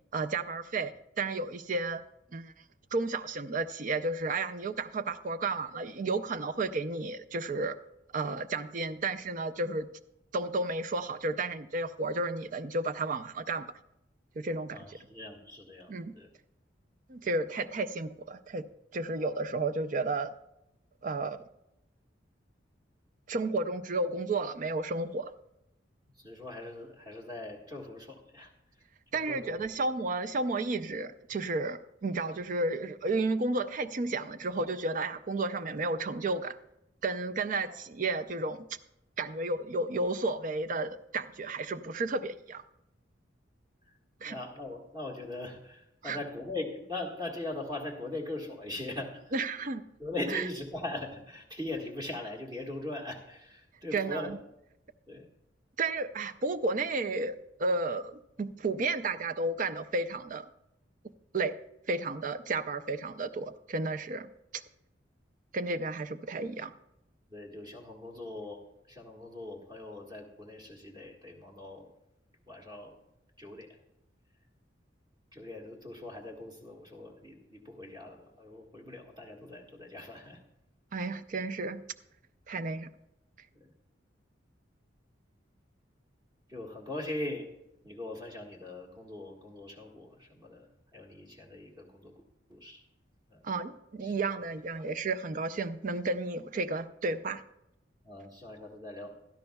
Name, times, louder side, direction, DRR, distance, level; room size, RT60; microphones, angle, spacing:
voice 1, 0.1-2.0 2.3-2.5 2.9-7.8 8.1-9.9 10.3-13.7 14.4-15.0 15.9-16.1 17.1-18.7 18.9-20.3 21.0-21.4 23.3-25.3 29.1-36.6 37.0-38.7 39.2-42.6 44.2-44.4 46.0-46.2 49.3-49.8 50.3-50.4 53.9-54.4 55.8-60.5 61.3-61.6 61.9-64.6 65.5-66.7 80.9-81.8 82.5-82.9 93.4-97.4, right 3 dB, 45° right, 12 dB, 0.5 m, -32 dB
voice 2, 14.7-16.3 26.1-28.5 29.1-29.7 37.7-37.8 44.2-49.3 50.0-54.3 55.1-55.3 67.3-71.9 72.5-73.0 73.4-73.7 75.3-80.4 83.5-83.7 86.5-87.5 87.8-90.7 90.9-92.8 93.3-93.4 94.0-94.1 94.7-94.8 98.0-99.1, left 2 dB, 20° right, 0 dB, 1.7 m, -41 dB
16.0 x 12.5 x 2.3 m, 0.84 s
head